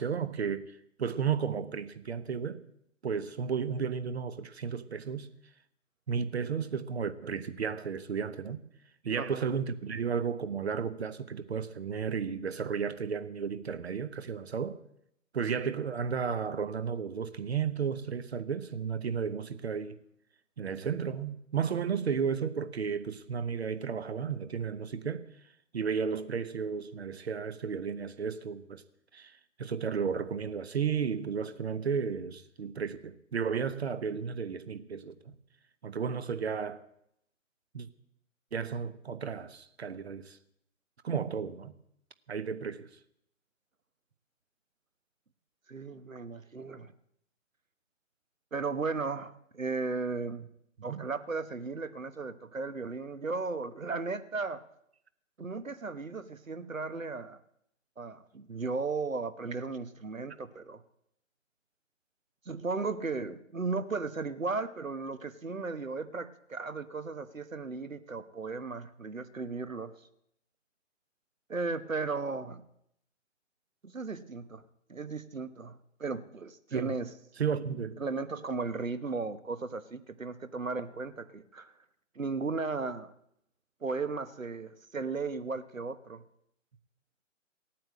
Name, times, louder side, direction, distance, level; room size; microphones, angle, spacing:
voice 1, 0.0-2.6 3.0-5.3 6.1-8.6 9.0-14.8 15.3-20.0 20.6-25.3 25.7-28.8 29.1-35.2 35.8-36.8 37.7-37.9 38.5-40.4 41.0-41.8 42.3-42.9 50.8-51.0 76.7-77.0 77.4-78.0, right 6 dB, 50° right, 1.1 m, -33 dB
voice 2, 45.7-46.9 48.5-50.5 50.8-54.6 55.4-57.4 58.0-60.8 62.5-69.9 71.5-72.6 73.8-74.6 74.9-77.1 78.0-81.7 82.1-83.1 83.8-86.2, right 4 dB, 80° right, 1.3 m, -35 dB
17.0 x 9.0 x 7.5 m
figure-of-eight pair, 135°, 39 cm